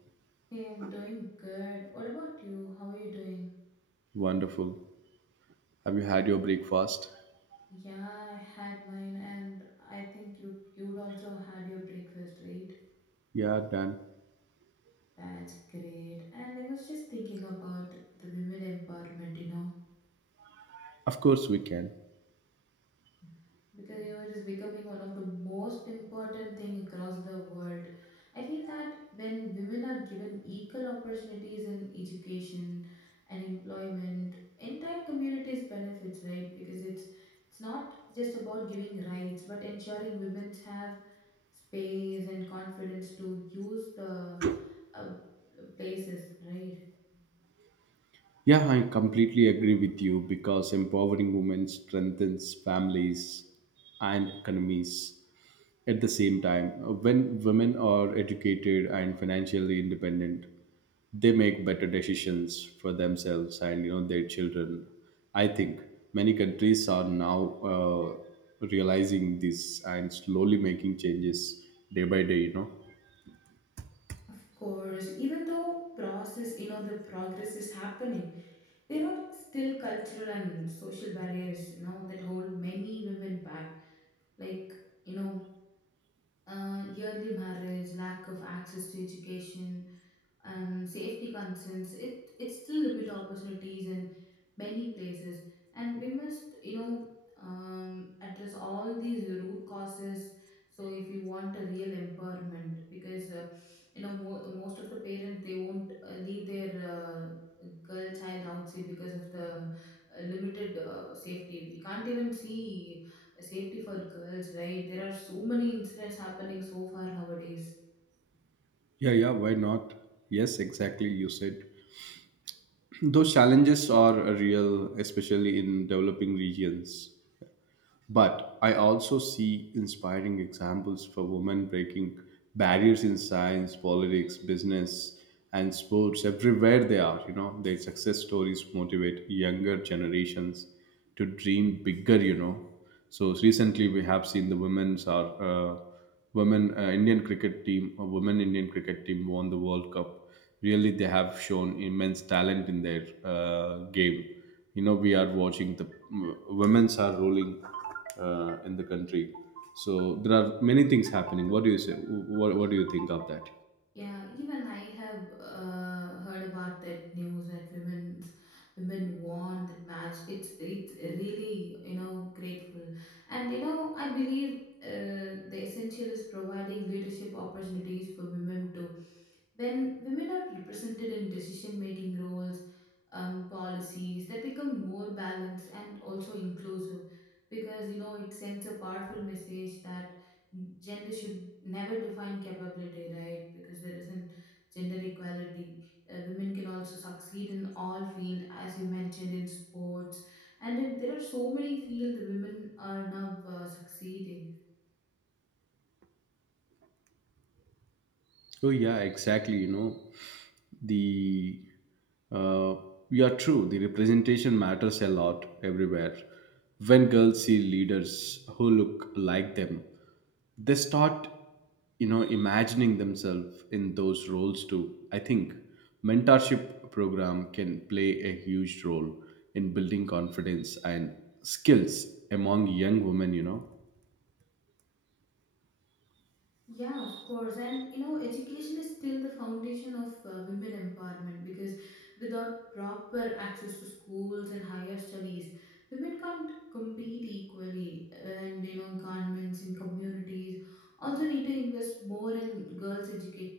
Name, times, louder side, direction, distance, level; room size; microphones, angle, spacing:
voice 1, 0.5-3.5 7.7-12.7 15.2-17.9 18.2-19.7 23.2-23.3 23.7-34.3 34.6-37.3 37.6-41.0 41.7-44.4 44.9-45.1 45.6-46.8 74.3-83.9 84.4-84.6 85.0-85.4 86.5-90.0 90.4-94.1 94.6-95.5 95.7-97.1 97.4-117.7 163.9-179.2 179.5-182.6 183.1-187.2 187.5-204.5 236.7-253.4, left 1 dB, 15° left, 2.8 m, -39 dB
voice 2, 4.1-4.8 5.9-7.0 13.3-14.0 20.7-21.9 44.4-44.6 48.5-53.4 54.0-55.1 55.9-60.4 61.1-64.8 65.3-65.8 66.1-68.2 68.6-71.5 71.9-72.7 119.0-119.9 120.3-121.6 121.9-122.2 122.9-127.1 128.1-132.1 132.5-135.1 135.5-140.6 141.2-142.6 143.2-145.8 146.3-150.1 150.6-154.2 154.8-163.5 208.6-210.5 210.8-211.6 212.3-212.8 213.1-216.2 216.8-219.8 220.6-221.2 222.0-225.5 226.0-226.6 226.9-229.1 229.5-231.1 231.4-232.0 232.3-233.6, right 6 dB, 50° right, 0.4 m, -27 dB
9.5 x 8.3 x 4.2 m
head